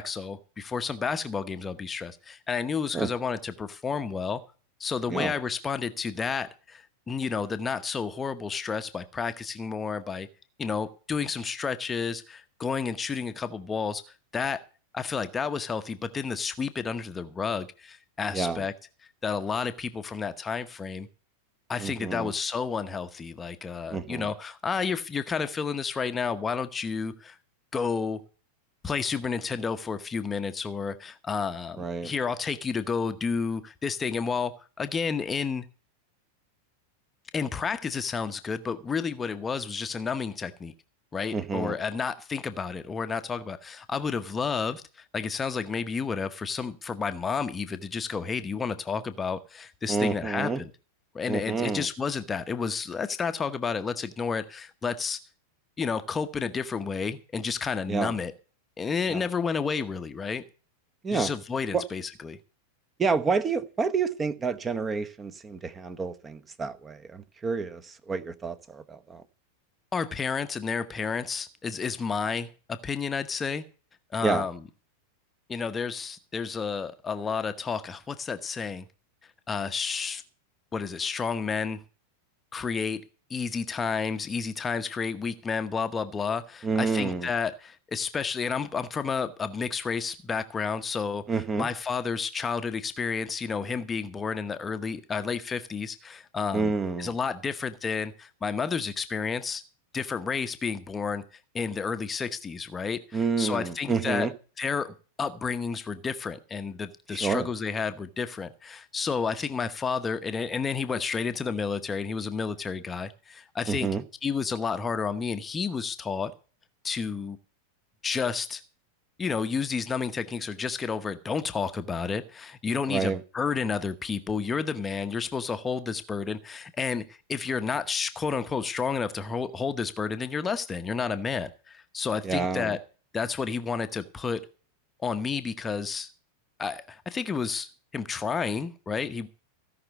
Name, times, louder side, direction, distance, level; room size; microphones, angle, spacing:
voice 1, 0.0-4.4 4.8-10.3 10.6-14.0 14.3-14.6 14.9-18.7 19.2-21.1 21.7-27.4 27.7-28.2 28.8-35.7 37.3-40.7 41.1-50.7 51.1-55.2 55.8-58.3 58.8-60.4 61.1-62.4 69.9-73.6 74.1-74.6 75.5-78.9 79.5-80.2 80.7-81.8 82.5-83.0 83.3-91.3 91.6-96.7 97.0-99.6 99.9-101.2 101.5-104.3 104.6-113.9 114.2-116.3 116.8-117.4 118.0-118.6 119.2-132.8 133.1-134.4 135.0-136.1 136.6-139.3, left 5 dB, 15° left, 1.0 m, -31 dB
voice 2, 18.3-18.6 21.8-22.3 23.9-24.3 31.8-32.1 41.3-41.8 49.9-50.6 51.3-51.9 57.9-58.1 59.1-59.2 61.0-61.3 61.7-61.9 63.0-69.2 74.2-74.5 86.6-87.3 91.3-91.7 96.5-97.1 103.1-104.3 107.1-107.5 113.7-114.0 122.9-123.2 132.2-132.8, right 4 dB, 20° right, 1.2 m, -29 dB
16.5 x 6.0 x 8.2 m
figure-of-eight pair, 90°, 0 cm